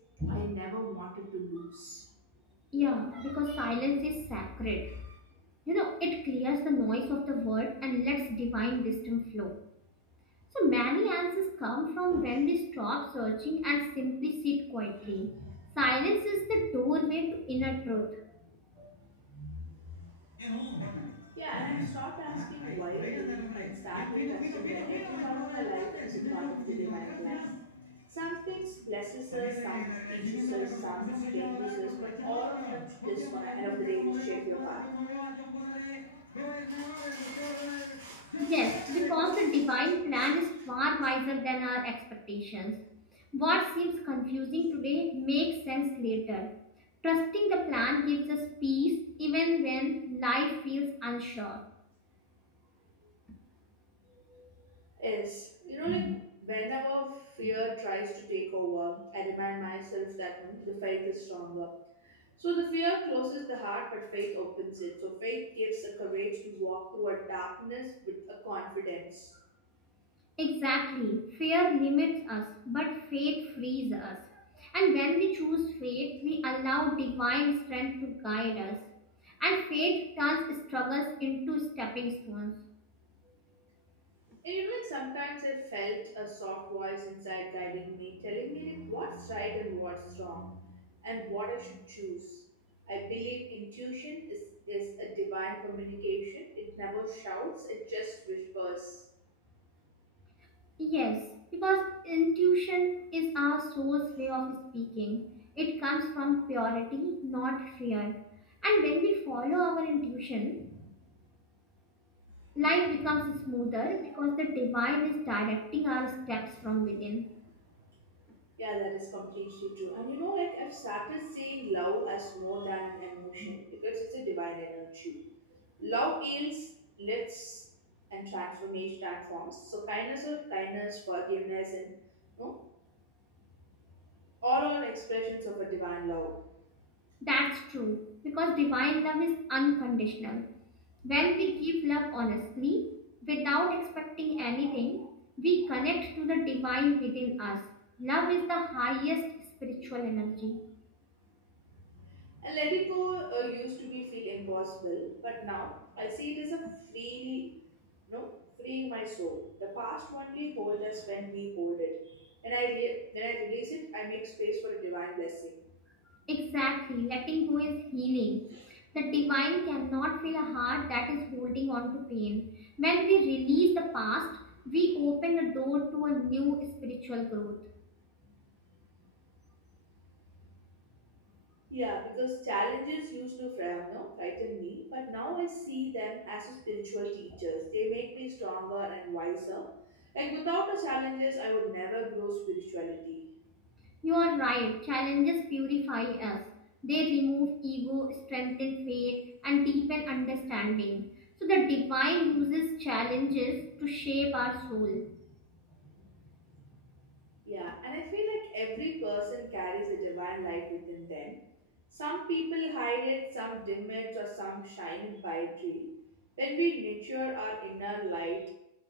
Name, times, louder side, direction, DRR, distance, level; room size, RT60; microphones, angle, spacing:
voice 1, 0.3-2.0 4.9-5.0 15.0-15.1 21.4-27.5 28.1-34.9 36.6-39.0 39.3-39.6 40.1-40.3 55.0-61.8 62.0-69.3 84.4-92.4 92.9-99.0 113.8-114.2 118.6-125.2 125.8-126.7 127.0-127.6 128.1-131.9 132.4-132.6 134.4-136.4 144.3-145.1 151.9-157.5 158.1-158.3 158.6-165.6 168.5-168.6 181.7-189.7 190.1-193.2 207.5-211.4 211.9-215.9 216.4-218.5, right 1 dB, 70° right, -3 dB, 0.5 m, -36 dB
voice 2, 2.7-4.9 5.7-9.6 10.5-15.5 15.8-18.1 18.8-18.9 19.3-19.6 20.0-20.1 38.5-42.8 43.3-46.5 47.0-51.6 55.9-56.1 70.4-78.8 79.2-82.6 100.8-101.2 101.5-105.2 105.6-108.2 108.6-110.9 112.6-117.2 123.4-123.5 137.3-140.4 141.0-142.8 143.3-145.0 145.4-147.6 148.0-149.3 149.6-150.6 166.3-168.4 168.9-174.3 174.7-177.6 194.0-196.4 196.8-201.0 201.4-205.0, left 1 dB, ahead, -3 dB, 0.5 m, -30 dB
sound 1, 20.4-39.3, left 3 dB, 75° left, 0.4 m, -38 dB
2.2 x 2.2 x 3.3 m, 0.80 s
figure-of-eight pair, 90°, 0 cm